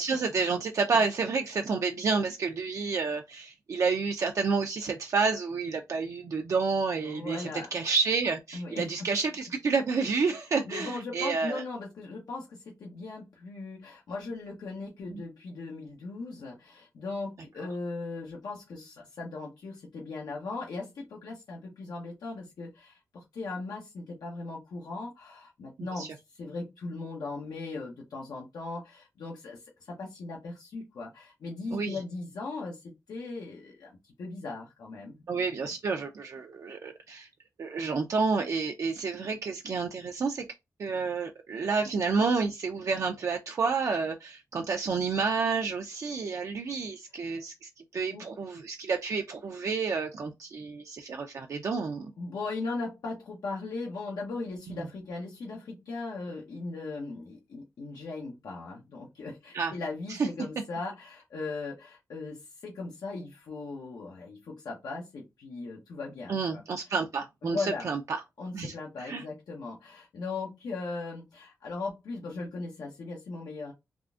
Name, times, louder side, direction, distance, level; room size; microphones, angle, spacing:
voice 1, 0.0-11.6 15.1-15.2 25.8-26.1 31.7-32.0 35.3-37.3 37.6-40.5 40.8-52.1 54.7-54.9 59.5-59.7 66.3-68.0 68.5-68.7 69.1-69.2, right 4 dB, 55° right, 0.4 m, -30 dB
voice 2, 7.0-7.7 8.5-9.1 10.6-35.7 48.1-48.2 52.2-66.6 67.4-67.9 68.4-73.7, left 3 dB, 90° left, 0.8 m, -38 dB
3.6 x 2.4 x 2.3 m
wide cardioid pair, 125°, 6 cm